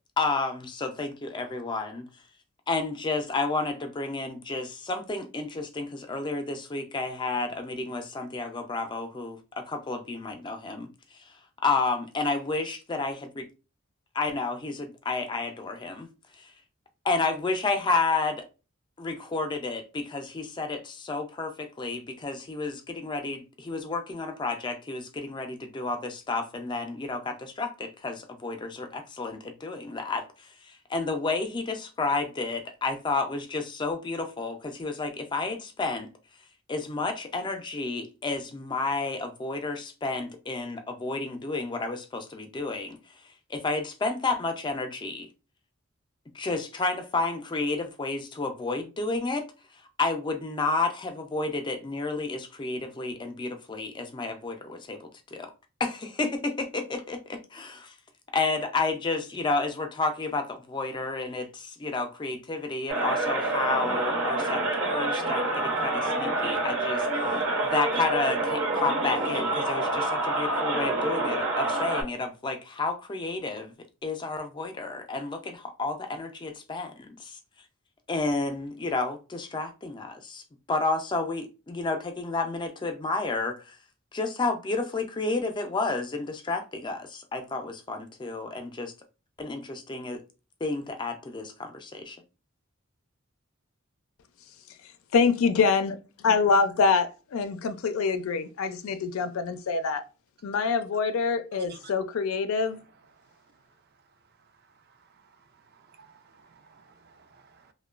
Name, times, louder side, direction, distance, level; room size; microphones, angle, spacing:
voice 1, 0.2-2.1 2.7-13.4 14.1-16.1 16.3-16.5 17.0-18.5 19.0-36.1 36.7-43.0 43.2-45.3 46.3-49.5 50.0-55.5 55.8-57.9 58.3-73.7 74.0-77.4 78.1-80.4 80.7-83.8 84.1-88.9 89.4-90.2 90.6-92.2, left 3 dB, 20° left, 0.4 m, -31 dB
sound 1, 62.9-72.0, right 2 dB, 70° right, 0.8 m, -27 dB
voice 2, 95.1-95.9 96.2-100.0 100.4-102.8, left 5 dB, 85° left, 0.4 m, -25 dB
voice 3, 105.7-107.7, right 6 dB, 50° right, 0.4 m, -56 dB
2.9 x 2.1 x 2.3 m
head